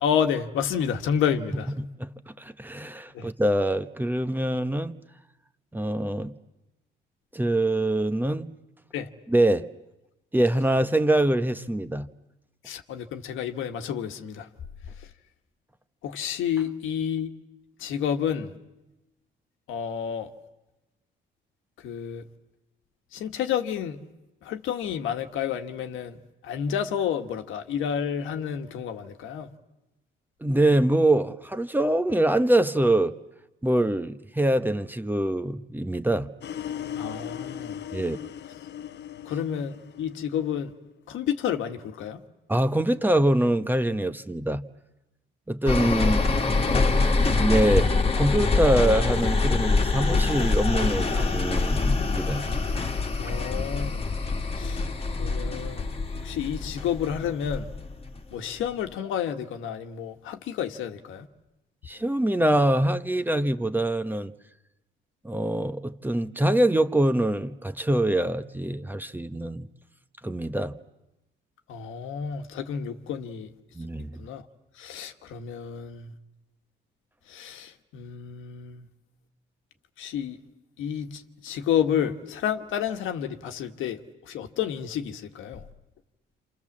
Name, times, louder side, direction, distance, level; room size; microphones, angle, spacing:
voice 1, 0.0-1.7 3.1-3.3 8.9-9.1 12.6-14.5 16.0-17.3 17.8-18.5 19.7-20.3 21.8-22.2 23.1-24.0 24.4-26.2 26.4-29.5 37.0-37.8 39.2-40.7 41.1-42.2 46.0-46.9 53.2-54.0 54.5-54.9 55.2-55.9 56.2-57.7 58.3-61.3 71.7-73.5 74.2-74.4 74.8-76.1 77.3-78.8 80.0-80.4 80.8-85.6, left 8 dB, 85° left, 1.7 m, -30 dB
voice 2, 2.4-5.0 5.7-6.3 7.3-8.5 9.3-9.6 10.3-12.1 30.4-33.1 33.6-36.3 37.9-38.2 42.5-44.6 45.5-46.6 47.3-47.9 48.2-52.4 61.9-64.3 65.2-69.7 70.2-70.7 73.7-74.2, right 1 dB, 10° right, 1.0 m, -24 dB
sound 1, 36.4-40.5, left 9 dB, 60° left, 0.9 m, -37 dB
sound 2, 45.7-58.2 58.6-58.7, left 3 dB, 30° left, 1.8 m, -25 dB
28.0 x 27.5 x 7.4 m
cardioid pair, 90°, 20 cm